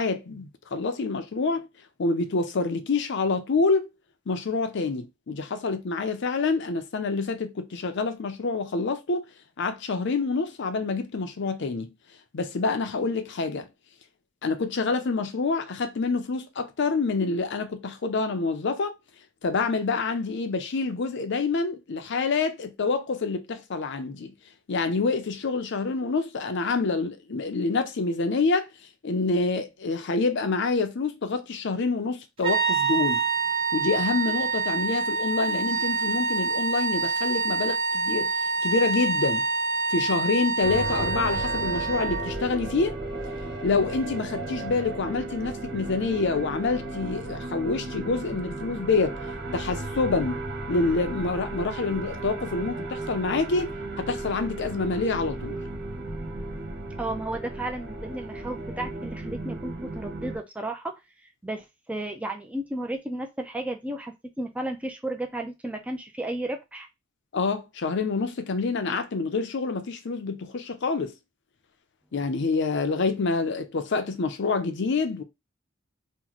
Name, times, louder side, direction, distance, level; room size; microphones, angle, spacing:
voice 1, 0.0-1.7 2.0-3.9 4.3-9.2 9.6-11.9 12.3-13.7 14.4-18.9 19.4-24.3 24.7-28.7 29.0-33.2 33.7-38.3 38.6-39.5 39.9-43.0 43.6-49.2 49.5-50.4 50.7-55.6 67.3-71.1 72.1-75.2, left 4 dB, 60° left, 0.6 m, -27 dB
sound 1, 32.4-42.4, right 4 dB, 30° right, 0.8 m, -26 dB
sound 2, 40.6-60.4, right 2 dB, 60° right, 1.1 m, -35 dB
voice 2, 57.0-60.9 61.4-66.9, right 1 dB, 5° right, 0.4 m, -33 dB
3.0 x 2.1 x 3.9 m
head